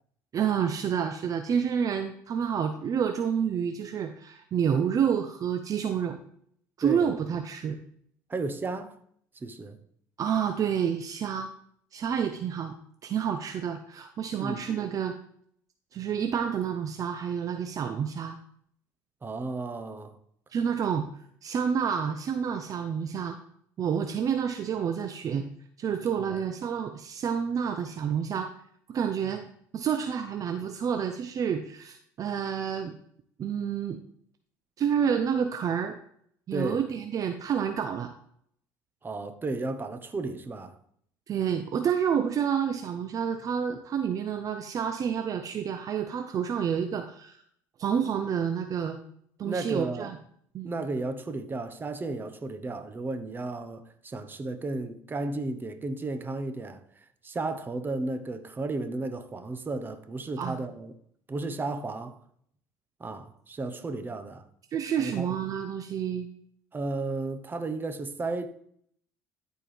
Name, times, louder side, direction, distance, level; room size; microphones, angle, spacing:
voice 1, 0.3-6.2 6.8-7.8 10.2-11.5 11.9-12.7 13.0-15.2 15.9-18.4 20.5-21.1 21.4-23.4 23.8-25.5 25.8-28.5 28.9-29.4 29.7-32.9 33.4-34.0 34.8-36.0 36.5-38.1 41.3-47.4 47.8-49.0 49.4-50.2 50.5-50.7 60.4-60.6 64.7-66.3, right 7 dB, 45° right, 0.7 m, -29 dB
voice 2, 8.3-9.0 9.3-9.8 14.4-14.7 19.2-20.2 26.2-26.4 36.5-36.8 39.0-40.7 49.4-50.1 50.6-56.8 57.2-60.9 61.3-62.2 63.0-64.4 65.0-65.4 66.7-68.5, right 3 dB, 25° right, 1.1 m, -33 dB
13.5 x 4.5 x 3.4 m
supercardioid pair, 80°, 8 cm